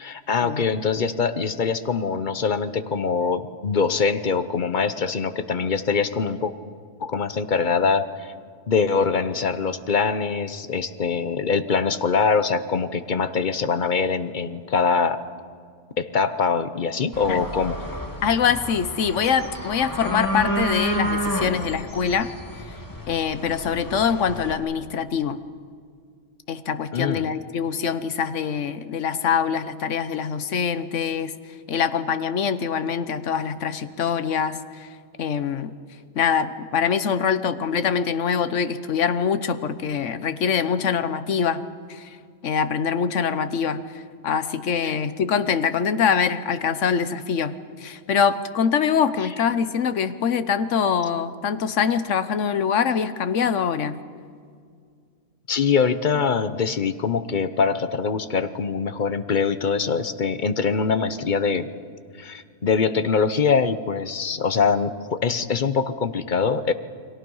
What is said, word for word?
Ah, okey, entonces ya está ya estarías como, no solamente como docente o como maestra, sino que también ya estarías como un poco más encargada de organizar los planes, este, el plan escolar, o sea, como que qué materias se van a ver en en cada etapa o y así, ¿o cómo? Algo así, sí, voy a voy a formar parte de las decisiones de la escuela, eh, pero sobre todo en cuanto a lo administrativo. Esta cuestión de la Mm, distribución quizás de de las aulas, las tareas de las docentes, el acompañamiento igualmente a todas las trayectorias. Em, nada, para mí es un rol to completamente nuevo, tuve que estudiar mucho porque requiere de mucha normativa, eh, aprender mucha normativa. Así que estoy contenta, contenta de haber alcanzado el desafío. Pero contame vos, que me estabas diciendo que después de tanto tantos años trabajando en un lugar habías cambiado ahora. sí, ahorita decidí como que para tratar de buscar como un mejor empleo y todo eso, este, entré en una maestría de de biotecnología y, pues, o sea, es es un poco complicado,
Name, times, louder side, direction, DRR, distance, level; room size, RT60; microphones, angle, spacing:
voice 1, 0.0-6.5 7.0-8.3 8.7-15.2 16.0-17.8 26.9-27.2 44.8-44.9 55.5-61.7 62.2-66.7, left 5 dB, 40° left, 12 dB, 0.9 m, -23 dB
sound 1, 17.1-24.5, equal, 15° left, 2.3 m, -30 dB
voice 2, 18.2-22.3 23.1-25.4 26.5-31.3 31.7-34.9 35.2-35.7 36.1-41.6 41.9-42.1 42.4-43.8 44.2-54.0, left 7 dB, 70° left, 12 dB, 1.2 m, -24 dB
30.0 x 22.5 x 5.5 m, 2.2 s
omnidirectional pair, 1.3 m